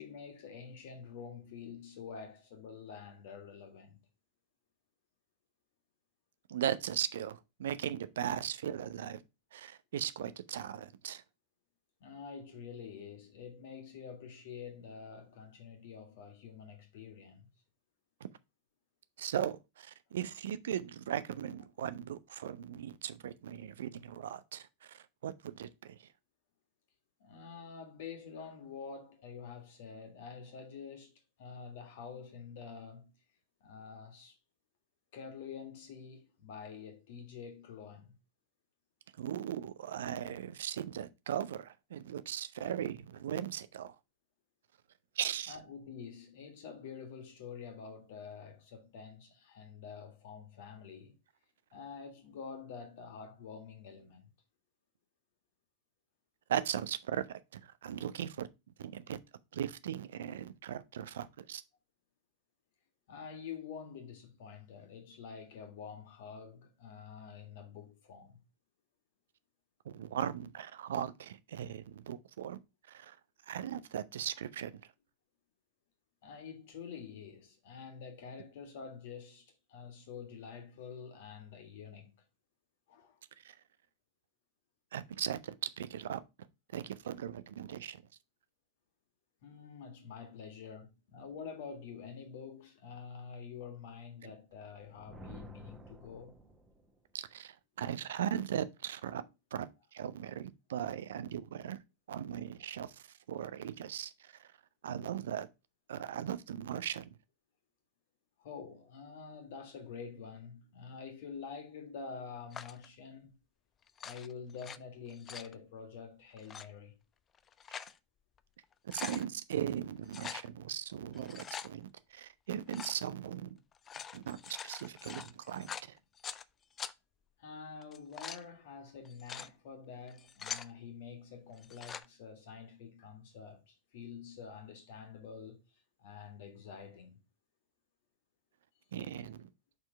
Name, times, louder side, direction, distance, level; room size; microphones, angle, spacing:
voice 1, 0.0-4.0 12.0-17.5 27.2-33.1 33.6-34.4 35.1-38.2 45.5-51.1 51.7-54.3 60.1-60.2 63.1-68.4 76.2-82.2 82.9-83.2 89.4-96.4 108.4-113.3 114.0-117.0 127.4-135.6 136.0-137.2, left 6 dB, 55° left, 1.7 m, -47 dB
voice 2, 6.5-9.2 9.5-11.2 19.2-26.0 39.2-43.9 45.2-45.5 56.5-57.2 57.5-58.5 58.8-59.2 59.5-61.6 69.9-72.6 72.9-73.2 73.5-74.8 83.4-83.5 84.9-86.2 86.7-88.0 97.3-99.2 99.5-101.8 102.1-102.9 103.3-104.1 104.4-104.5 104.8-105.5 105.9-107.1 118.9-123.5 124.1-125.7 138.9-139.4, right 10 dB, 60° right, 0.5 m, -38 dB
Thunder, 94.7-97.1, right 2 dB, 15° right, 1.2 m, -53 dB
sound 1, 112.5-112.9 113.9-114.8 115.1-115.5 116.4-116.7 117.3-118.0 118.4-118.5 118.7-119.2 120.1-120.5 121.1-121.7 122.7-123.0 123.7-126.4 126.8-126.9 127.8-128.4 129.0-129.5 130.1-130.7 131.6-132.0, left 7 dB, 25° left, 0.3 m, -44 dB
5.5 x 4.4 x 4.7 m
figure-of-eight pair, 90°, 0 cm